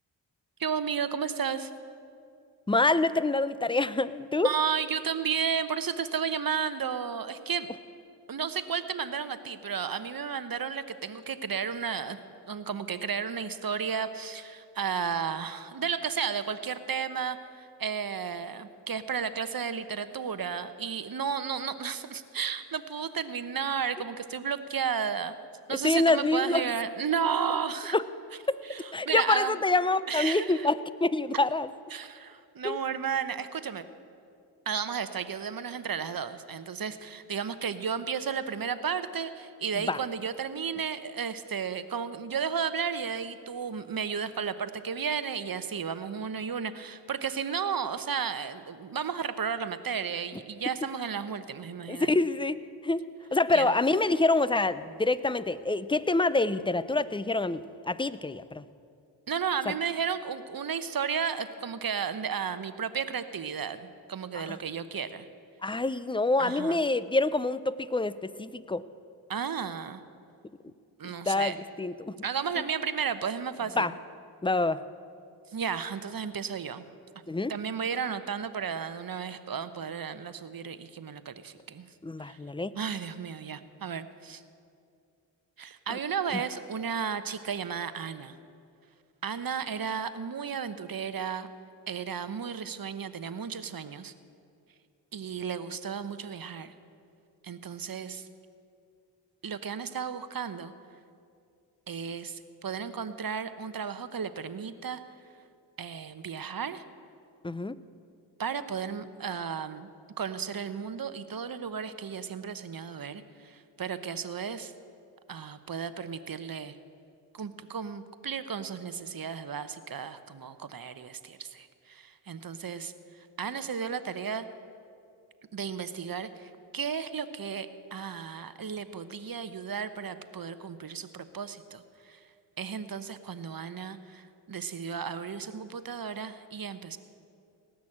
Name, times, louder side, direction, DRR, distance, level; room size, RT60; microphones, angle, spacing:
voice 1, 0.6-1.7 4.4-7.7 8.3-12.2 12.5-25.3 25.7-28.0 28.6-29.5 30.1-30.7 31.9-33.9 34.7-52.2 53.5-53.7 59.3-65.3 66.4-66.8 69.3-70.0 71.0-71.6 72.2-74.0 75.5-76.8 77.5-81.9 82.2-82.4 82.7-84.4 85.6-88.4 89.2-91.5 91.9-94.1 95.1-96.7 97.4-98.3 99.4-100.7 101.9-105.0 105.8-106.8 108.4-109.9 110.2-114.7 115.3-116.8 117.3-124.5 125.5-132.2 132.6-137.0, right 7 dB, 50° right, 12 dB, 0.9 m, -33 dB
voice 2, 2.7-4.5 25.7-26.6 27.9-28.0 28.9-31.7 32.6-32.8 39.9-40.0 51.9-53.0 53.3-58.6 64.5-64.6 65.6-68.8 71.3-72.1 73.8-73.9 74.4-74.8 77.3-77.5 82.0-82.7 107.4-107.8, left 2 dB, 10° left, 16 dB, 0.5 m, -26 dB
18.0 x 6.2 x 8.7 m, 2.4 s
cardioid pair, 40°, 46 cm